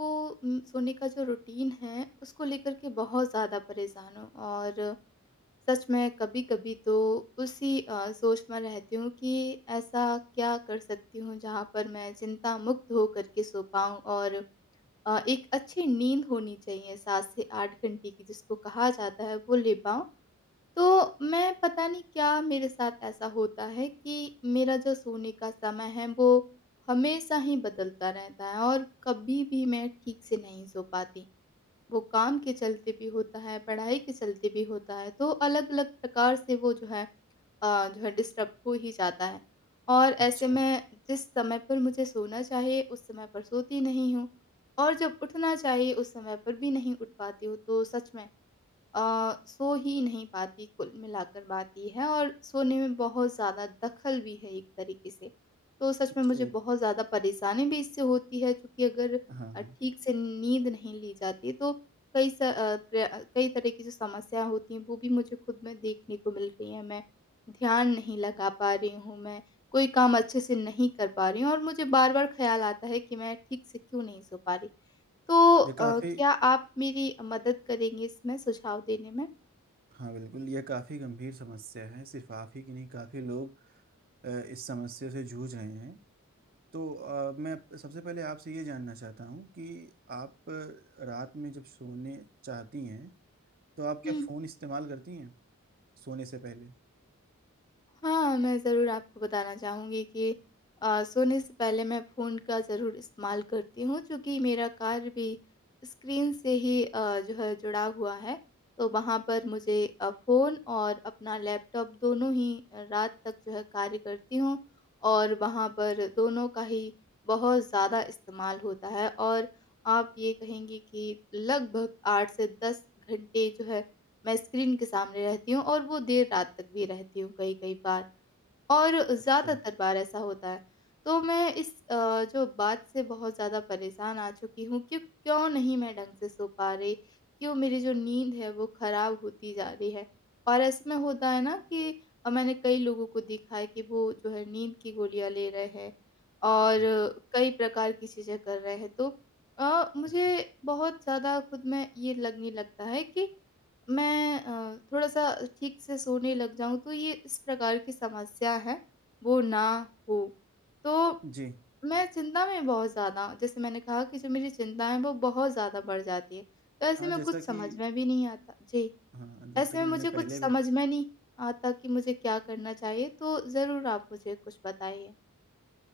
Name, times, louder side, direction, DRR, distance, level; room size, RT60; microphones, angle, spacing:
voice 1, 0.0-5.0 5.7-10.8 11.1-14.4 15.1-18.0 18.3-20.0 20.8-26.4 26.9-31.2 31.9-35.9 36.1-37.1 37.6-39.4 39.9-40.8 41.1-44.3 44.8-48.3 48.9-54.9 55.2-55.3 55.8-59.2 59.5-61.8 62.1-67.0 67.6-69.4 69.7-73.4 73.9-74.7 75.3-79.3 94.0-94.3 98.0-100.4 100.8-105.4 106.0-108.4 108.8-114.6 115.0-116.9 117.3-119.5 119.8-122.8 123.1-123.8 124.2-128.0 128.7-130.6 131.1-135.0 135.3-137.0 137.4-140.1 140.5-141.9 142.2-145.9 146.4-149.1 149.6-153.3 153.9-157.2 157.5-158.8 159.2-160.3 160.8-161.2 161.8-166.4 166.8-167.2 167.5-168.4 168.7-168.9 169.6-170.1 170.4-171.1 171.4-174.4 174.6-175.1, left 3 dB, 20° left, 12 dB, 0.4 m, -30 dB
voice 2, 59.3-59.8 75.6-76.2 79.9-83.5 84.2-86.0 86.7-93.1 93.8-95.3 96.0-96.7 129.4-129.6 161.2-161.5 167.0-167.8 169.1-170.5, right 3 dB, 40° right, 12 dB, 0.6 m, -39 dB
5.7 x 5.6 x 6.6 m, 0.33 s
head